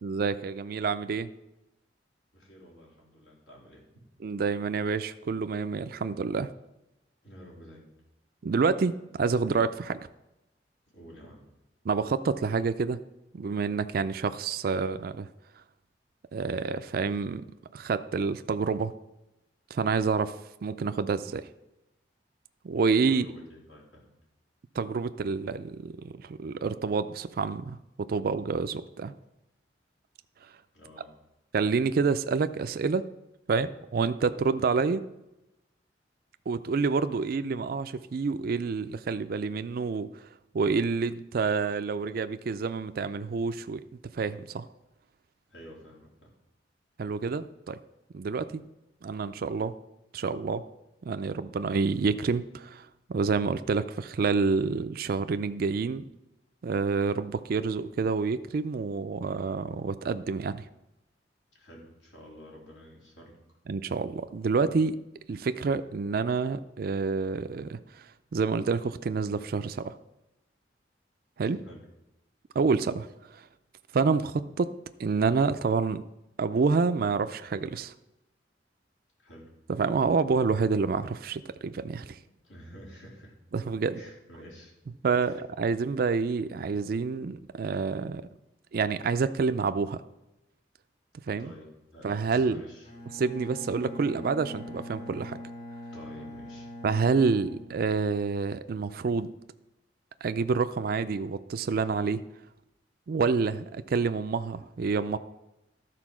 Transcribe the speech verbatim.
ازيك يا جميل عامل ايه؟ بخير والله الحمد لله. انت عامل ايه؟ دايما يا باشا كله مية مية الحمد لله. يا رب دايما. دلوقتي عايز اخد رأيك في حاجة. قول يا معلم. انا بخطط لحاجة كده، بما انك يعني شخص آه، آه، فاهم، خدت التجربة. فانا عايز اعرف ممكن اخدها ازاي وايه. تجربتي طيب حلو. تجربة ال- ال- الارتباط بصفة عامة، خطوبة او جواز وبتاع. اه. خليني كده اسألك اسئلة، فاهم، وانت ترد عليا وتقول لي برضو ايه اللي ما اقعش فيه وايه اللي خلي بالي منه و- وايه اللي انت لو رجع بيك الزمن ما تعملهوش، وانت فاهم صح. ايوه فاهمك فاهم. حلو كده طيب. دلوقتي انا ان شاء الله ان شاء الله يعني ربنا يكرم، وزي ما قلت لك في خلال الشهرين الجايين آه، ربك يرزق كده ويكرم و... آه، واتقدم يعني. حلو ان شاء الله ربنا ييسر لك. ان شاء الله. دلوقتي الفكرة ان انا آه، زي ما قلت لك اختي نازلة في شهر سبعة. حلو. حلو. اول سبعة. فانا مخطط ان انا طبعا ابوها ما يعرفش حاجة لسه. حلو. انت فاهم، هو ابوها الوحيد اللي ما يعرفش تقريبا يعني. ده بجد. ماشي. فعايزين بقى ايه، عايزين آه يعني عايز اتكلم مع ابوها. انت فاهم. طيب آه بس فهل معلش. سيبني بس اقول لك كل الابعاد عشان تبقى فاهم كل حاجة. طيب ماشي. فهل آه المفروض اجيب الرقم عادي واتصل انا عليه، ولا اكلم امها هي امها؟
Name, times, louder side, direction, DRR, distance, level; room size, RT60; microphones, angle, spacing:
voice 1, 0.0-1.3 4.2-6.5 8.4-10.0 11.9-13.0 13.3-15.3 16.3-17.5 17.7-18.9 19.7-20.4 20.6-21.5 22.6-23.3 24.8-29.1 31.5-33.1 33.5-35.0 36.5-40.1 40.5-43.8 44.1-44.7 47.0-47.8 48.1-48.6 49.0-49.7 50.1-50.6 51.1-56.1 56.6-60.6 63.7-65.0 65.3-67.8 68.3-70.0 71.4-71.6 72.6-73.1 73.9-74.7 75.0-76.0 76.4-77.9 79.7-82.2 83.5-84.0 85.0-88.2 88.7-90.0 91.3-91.5 92.0-92.6 93.1-95.4 96.8-99.3 100.2-102.2 103.1-105.2, right 4 dB, 55° right, 11 dB, 0.4 m, -28 dB
voice 2, 2.3-3.8 7.2-7.9 10.9-11.4 23.1-24.1 30.7-31.1 45.5-46.3 61.6-63.4 71.6-71.8 79.2-79.5 82.2-83.3 83.9-84.7 85.2-85.4 91.4-92.9 95.9-96.7, equal, 85° left, -3 dB, 3.2 m, -50 dB
Bowed string instrument, 92.8-98.3, left 1 dB, 40° left, 2.5 m, -43 dB
12.5 x 4.5 x 6.1 m, 0.94 s
head